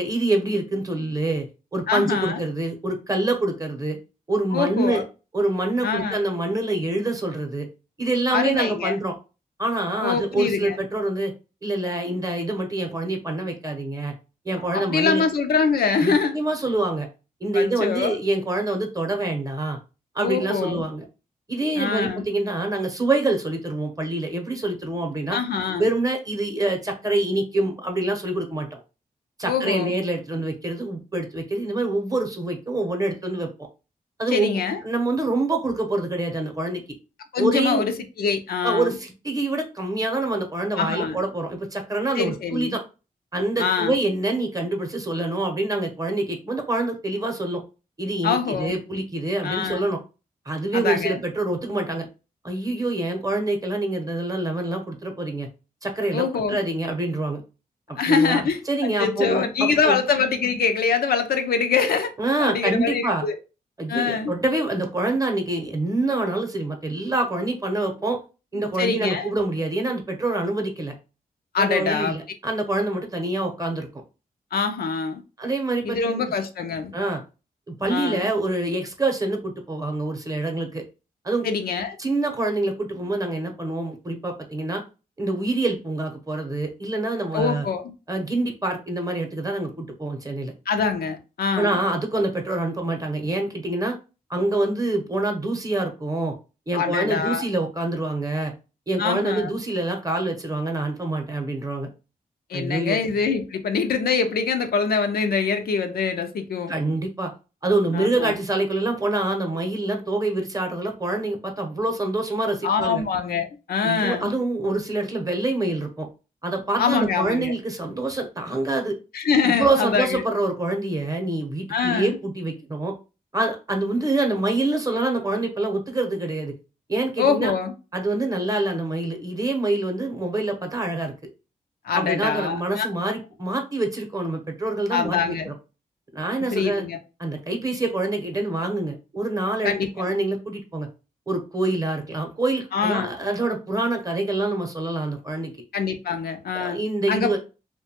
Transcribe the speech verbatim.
இது எப்படி இருக்குன்னு சொல்லு. ஒரு பஞ்சு ஆஹா. குடுக்கறது, ஒரு கல்ல குடுக்கறது, ஒரு ஓஹோ! மண்ணு ஒரு மண்ண ஆ. குடுத்து அந்த மண்ணுல எழுத சொல்றது. இது எல்லாமே நாங்க அருமைங்க. பண்றோம். ஆனா, ஓ! அது ஒரு சில புரியுதுங்க. பெற்றோர் வந்து, இல்ல, இல்ல இந்த இத மட்டும் என் குழந்தைய பண்ண வைக்காதீங்க. என் குழந்தை மண்ணுல அப்படிலாமா சொல்றாங்க? நிச்சயமா சொல்லுவாங்க. இந்த இத அச்சோ! வந்து என் குழந்தை வந்து தொட வேண்டாம். ஓஹோ! அப்படின்லாம் சொல்லுவாங்க. இதே ஆ. மாரி பார்த்தீங்கன்னா, நாங்க சுவைகள் சொல்லி தருவோம் பள்ளியில. எப்படி சொல்லி தருவோம் அப்படின்னா, ஆஹா. வெறுமனே இது அ சர்க்கரை இனிக்கும் அப்படிலாம் சொல்லிக் குடுக்க மாட்டோம். ஓஹோ! சர்க்கரைய நேர்ல எடுத்துட்டு வந்து வைக்கிறது, உப்பு எடுத்து வைக்கிறது. இந்த மாரி ஒவ்வொரு சுவைக்கும் ஒவ்வொன்னு எடுத்துட்டு வந்து வைப்போம். அது ஒவ் சரிங்க. நம்ம வந்து ரொம்ப குடுக்க போறது கிடையாது அந்த குழந்தைக்கு. ஒரே கொஞ்சமா ஒரு சிட்டிகை. ஆ. அ ஒரு சிட்டிகைய விட கம்மியா தான் நம்ம அந்த குழந்தை ஆஹா. வாயில போட போறோம். இப்ப சர்க்கரைன்னா அந்த சரி, ஒரு துளி சரிங்க. தான். அந்த ஆ. சுவை என்னன்னு நீ கண்டுபிடிச்சு சொல்லணும் அப்படின்னு நாங்க குழந்தைய கேட்கும்போது, அந்த குழந்தை தெளிவா சொல்லும். இது ஓஹோ! இனிக்குது, புளிக்குது ஆ. அப்படின்னு சொல்லணும். அதுவே ஒரு அதாங்க. சில பெற்றோர் ஒத்துக்க மாட்டாங்க. ஐய்யய்யோ! என் குழந்தைக்கெல்லாம் நீங்க இந்த இதெல்லாம் லெமன்லாம் குடுத்துற போறீங்க. சர்க்கரையெல்லாம் ஓஹோ! குடுத்துறாதீங்க அப்படின்ருவாங்க. அப்படிங்களா? சரிங்க. அப்போ அச்சச்சோ! நீங்க தான் அப்போ வளர்த்த மாட்டேங்கிறீங்க. எங்களையாவது வளர்த்தறக்கு விடுங்க. ஆ அப்படிங்கிற மாரி கண்டிப்பா. இருக்குது. ஆ. ஐய்யய்யோ! தொடவே அந்த குழந்தை அன்னைக்கு என்ன ஆனாலும் சரி, மத்த எல்லா குழந்தையும் பண்ண வைப்போம். இந்த குழந்தைய சரிங்க. நாங்க கூப்பிட முடியாது. ஏன்னா, அந்த பெற்றோர் அனுமதிக்கல. வேற அடடா! வழி இல்ல. அப்படி அந்த குழந்தை மட்டும் தனியா உட்கார்ந்திருக்கும். ஆஹா. அதே மாரி இது ரொம்ப பார்த்தீங்கன்னா கஷ்டங்க. ஆ ஆ. பள்ளியில ஒரு எக்ஸ்கர்ஷன்னு கூட்டு போவாங்க ஒரு சில இடங்களுக்கு. அதுவும் சரிங்க. சின்ன குழந்தைங்கள கூட்டு போம்போது நாங்க என்ன பண்ணுவோம், குறிப்பா பார்த்தீங்கன்னா, இந்த உயிரியல் பூங்காவுக்கு போறது, இல்லன்னா நம்ம ஓஹோ! அ கிண்டி பார்க் இந்த மாரி இடத்துக்கு தான் நாங்க கூட்டு போவோம் சென்னையில. அதாங்க. ஆ. ஆனா, அதுக்கும் அந்த பெற்றோர் அனுப்ப மாட்டாங்க. ஏன்னு கேட்டீங்கன்னா, அங்க வந்து போனா தூசியா இருக்கும். என் குழந்தை அடடா! தூசியில உட்காந்துருவாங்க. என் குழந்தை ஆஹா. வந்து தூசிலலாம் கால் வச்சுருவாங்க. நான் அனுப்ப மாட்டேன் அப்டின்ருவாங்க. என்னங்க ஐய்யய்யோ! இது? இப்படி பண்ணிட்டு இருந்தா எப்படிங்க அந்த குழந்தை வந்து இந்த இயற்கைய வந்து ரசிக்கும்? கண்டிப்பா. அதுவும் இந்த மிருக ஆஹா. காட்சி சாலைக்குள்ளலாம் போனா, அந்த மயில்லாம் தோகை விரிச்சு ஆடுறதெல்லாம் குழந்தைங்க பார்த்து அவ்ளோ சந்தோஷமா ரசிப்பாங்க. ஆமாங்க. ஆ. ஐயோ! அதுவும் ஒரு சில இடத்துல வெள்ளை மயில் இருக்கும். அத பார்த்தா அந்த ஆமாங்க, ஆமாங்க. குழந்தைங்களுக்கு சந்தோஷம் தாங்காது. இவ்ளோ அதாங்க. சந்தோஷப்படுற ஒரு குழந்தைய, நீ ஆ. வீட்டுக்குள்ளேயே பூட்டி வைக்கணும். அ அது வந்து அந்த மயில்னு சொன்னா அந்த குழந்தை இப்பலாம் ஒத்துக்கிறது கிடையாது. ஏன்னு கேட்டீங்கன்னா, ஓஹோ! அது வந்து நல்லா இல்ல அந்த மயிலு. இதே மயில் வந்து மொபைல்ல பார்த்தா அழகா இருக்கு. அப்படிதான் அடடா! அதோட மனசு அ மாறி மாத்தி வச்சிருக்கோம். நம்ம பெற்றோர்கள் தான் மாத்தி அதாங்க. வைக்கிறோம். நான் என்ன சொல்றேன், புரியுதுங்க. அந்த கைபேசிய குழந்தைகிட்டேருந்து வாங்குங்க. ஒரு நாலு இடத்துக்கு கண்டிப்பா. குழந்தைங்கள கூட்டிட்டு போங்க. ஒரு கோயிலா இருக்கலாம். கோயிலுக்கு ஆ. போனா அதோட புராண கதைகள்லாம் நம்ம சொல்லலாம் அந்த குழந்தைக்கு. கண்டிப்பாங்க. ஆ. இந்த அங்க இது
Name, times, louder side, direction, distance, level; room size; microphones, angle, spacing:
voice 1, 0.0-1.5 1.7-4.0 4.3-5.0 5.3-7.7 8.0-9.2 9.6-11.3 11.6-14.1 14.4-15.2 16.0-17.1 17.4-19.8 20.1-21.1 21.5-25.4 25.8-28.8 29.4-33.5 34.2-36.8 37.4-37.8 38.6-42.8 43.3-47.6 48.0-50.0 50.5-52.1 52.4-55.5 55.8-57.4 57.9-59.4 59.8-60.0 62.2-63.3 63.8-68.2 68.5-70.9 71.6-73.9 75.4-76.3 76.9-77.2 77.7-80.8 81.2-81.5 82.0-84.8 85.2-87.7 88.1-90.5 91.5-94.0 94.3-96.3 96.7-98.5 98.9-101.9 102.5-103.0 106.7-107.3 107.6-113.0 113.8-116.1 116.4-119.0 119.4-122.9 123.3-126.5 126.9-127.5 127.9-131.1 131.9-135.5 136.1-136.9 137.2-140.9 141.3-145.5 146.5-147.4, right 2 dB, 20° right, 0.7 m, -26 dB
voice 2, 1.9-2.4 4.5-5.0 5.8-6.2 8.3-8.9 10.0-10.8 14.7-16.4 17.5-18.1 20.2-20.8 21.8-22.2 25.3-25.8 29.5-29.9 34.3-34.8 37.3-37.9 38.2-38.9 40.8-41.2 42.2-42.8 43.6-43.9 48.2-48.7 49.4-49.8 50.7-51.2 56.1-56.6 58.0-62.1 62.4-63.4 63.9-64.3 68.8-69.3 71.5-72.2 74.5-75.2 75.8-76.9 77.9-78.3 81.4-82.0 87.3-87.9 90.7-91.7 96.7-97.4 99.0-99.5 102.5-106.7 107.9-108.3 112.6-114.3 116.8-117.5 119.1-120.2 121.7-122.2 127.2-127.7 131.8-132.9 134.9-135.5 136.5-137.0 139.6-139.9 142.7-143.1 145.7-146.8 147.1-147.4, left 5 dB, 75° left, 0.5 m, -24 dB
2.8 x 2.2 x 2.8 m
cardioid pair, 75°, 16 cm